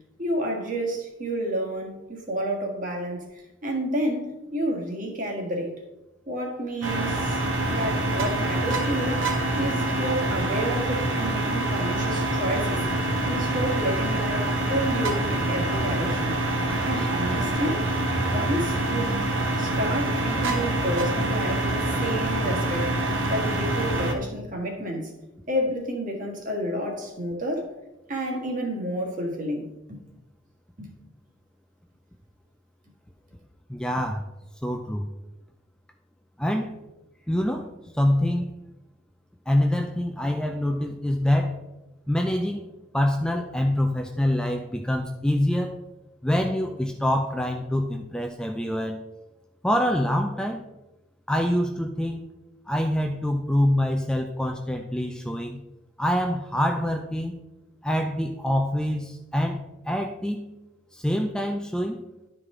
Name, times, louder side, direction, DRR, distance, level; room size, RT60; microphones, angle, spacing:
voice 1, 0.2-5.7 6.3-7.4 7.7-12.8 13.3-16.4 16.8-17.8 18.3-19.1 19.6-25.1 25.5-27.7 28.1-30.0 30.8-30.9, equal, 40° right, 0 dB, 1.6 m, -30 dB
sound 1, 6.8-24.1, right 2 dB, 75° right, 1.3 m, -26 dB
voice 2, 16.7-17.4 33.7-34.3 34.6-35.1 36.4-36.7 37.3-37.7 37.9-38.6 39.5-41.5 42.1-42.7 42.9-45.7 46.2-49.0 49.6-50.7 51.3-52.2 52.7-55.6 56.0-57.4 57.8-60.4 60.9-62.0, left 1 dB, 5° left, 3 dB, 0.4 m, -25 dB
11.0 x 4.8 x 3.7 m, 1.0 s
head